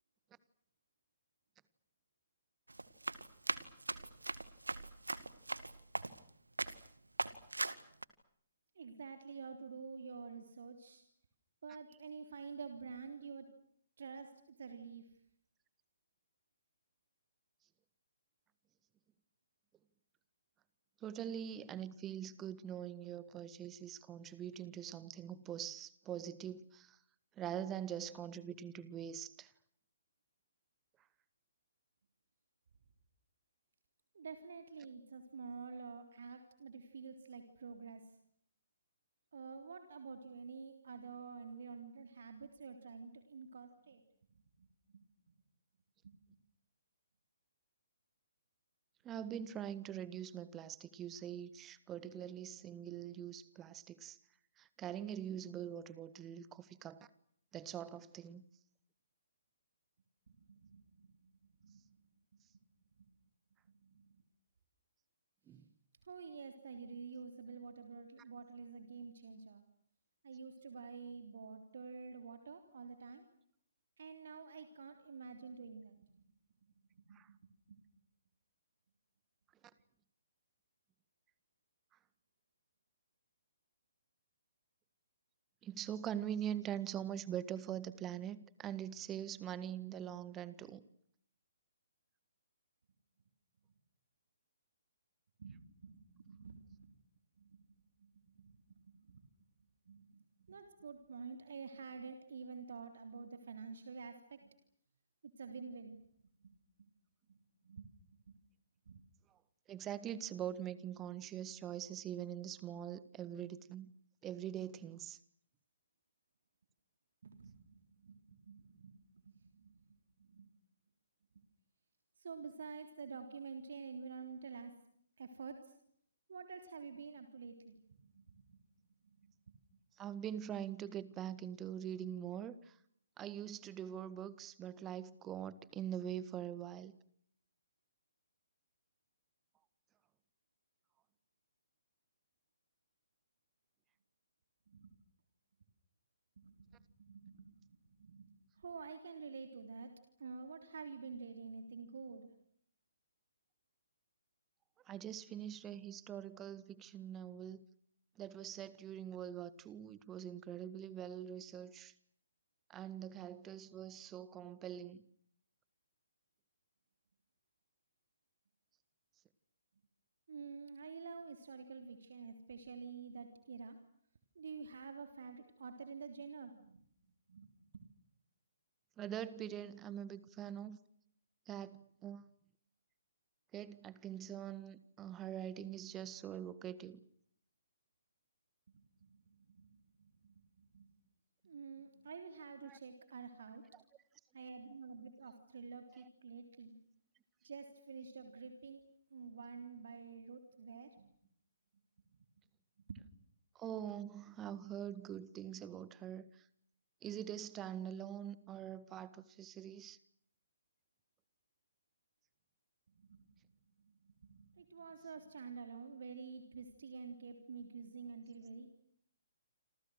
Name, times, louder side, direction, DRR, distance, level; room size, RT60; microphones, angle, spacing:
Run, 2.7-6.3 6.6-6.9 7.2-8.0, right 2 dB, 80° right, 2.1 m, -40 dB
voice 1, 8.7-11.0 11.6-13.5 14.0-15.2 34.1-38.2 39.3-44.0 44.3-44.7 44.9-45.0 46.0-46.4 60.4-62.0 63.0-63.1 63.6-64.2 66.0-69.6 70.2-73.3 74.0-76.2 76.9-77.4 77.7-77.8 95.4-97.0 97.4-97.7 98.0-99.2 99.8-104.5 105.2-106.5 106.8-106.9 107.3-107.9 108.2-108.3 108.8-109.0 117.2-120.5 122.2-124.8 125.2-125.8 126.3-128.6 129.0-129.8 144.7-145.0 146.4-152.4 170.3-173.8 174.3-176.8 177.3-177.9 188.7-190.9 191.4-193.7 194.3-196.7 197.4-198.8 199.1-201.1 202.8-203.1 212.9-213.4 213.8-218.8, right 5 dB, 60° right, 7 dB, 3.4 m, -49 dB
voice 2, 21.0-27.0 27.4-29.5 49.0-54.2 54.6-57.1 57.5-58.5 65.5-65.6 77.1-77.3 85.6-90.8 109.7-113.9 114.2-115.2 130.0-132.8 133.2-136.9 154.8-157.6 158.2-161.9 162.7-165.0 179.0-180.8 181.4-182.3 183.5-187.0 192.6-192.8 193.7-193.8 203.5-206.5 207.0-210.0, right 10 dB, 15° right, 16 dB, 1.7 m, -44 dB
29.5 x 26.5 x 6.4 m, 0.66 s
figure-of-eight pair, 130°, 0 cm